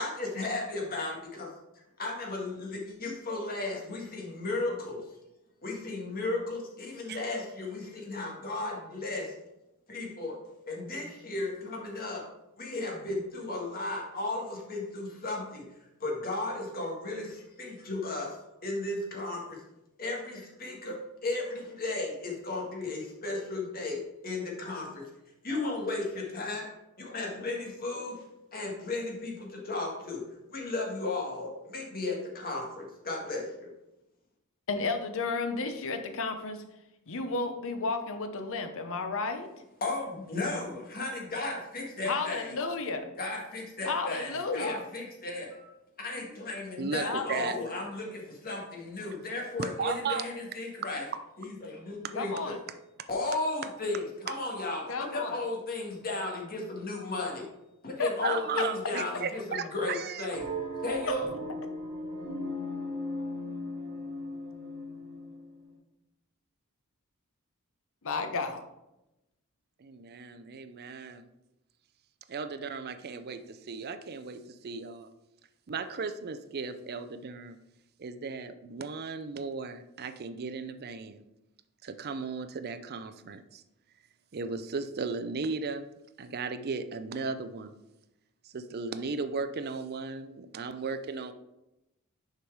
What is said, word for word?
I'm just happy about it because I remember year before last, we seen miracles. We seen miracles. Even last year, we seen how God blessed people. And this year coming up, we have been through a lot. All of us been through something. But God is going to really speak to us in this conference. Every speaker, every day is going to be a special day in the conference. You won't waste your time. You're going to have plenty of food and plenty of people to talk to. We love you all. Meet me at the conference. God bless you. And Elder Durham, this year at the conference, you won't be walking with a limp. Am I right? Oh, no. Honey, God fixed that. Hallelujah. Thing. God fixed that. Hallelujah. Thing. God fixed that. I ain't claiming nothing. I'm looking for something new. Therefore, any man is in Christ, he's a new creature. Old things. Come on, y'all. Put them old things down and get some new money. Put them old things down and get some great things. Can you? My God. Amen. Amen. Elder Durham, I can't wait to see you. I can't wait to see y'all. My Christmas gift, Elder Durham, is that one more I can get in the van to come on to that conference. It was Sister Lanita. I got to get another one. Sister Lanita working on one. I'm working on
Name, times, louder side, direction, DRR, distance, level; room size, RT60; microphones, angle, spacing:
voice 1, 0.0-1.5 2.0-5.0 5.6-9.3 9.9-10.4 10.7-12.2 12.6-15.7 16.0-18.3 18.6-19.6 20.0-25.1 25.4-26.7 27.0-28.2 28.5-30.2 30.5-33.7 39.8-42.5 43.2-45.7 46.0-51.0 51.4-52.5 53.1-54.8 55.1-57.4 57.8-60.4 60.8-61.3, left 2 dB, 40° left, -1 dB, 1.8 m, -35 dB
voice 2, 34.7-36.6 37.1-39.5 42.1-43.1 43.9-44.8 47.0-47.7 52.1-52.6 54.9-55.4 58.0-58.1 58.6-58.7 61.1-61.2 68.0-68.6, left 3 dB, 65° left, 7 dB, 0.8 m, -32 dB
voice 3, 46.8-47.6 49.6-50.3 52.0-52.1 58.2-60.3 69.8-71.3 72.3-75.1 75.7-77.6 78.0-81.2 81.8-83.6 84.3-85.9 86.2-87.7 88.4-91.3, right 4 dB, 45° right, 10 dB, 0.5 m, -36 dB
sound 1, 60.3-65.7, left 1 dB, 25° right, 2.8 m, -37 dB
6.7 x 4.7 x 4.7 m, 0.92 s
head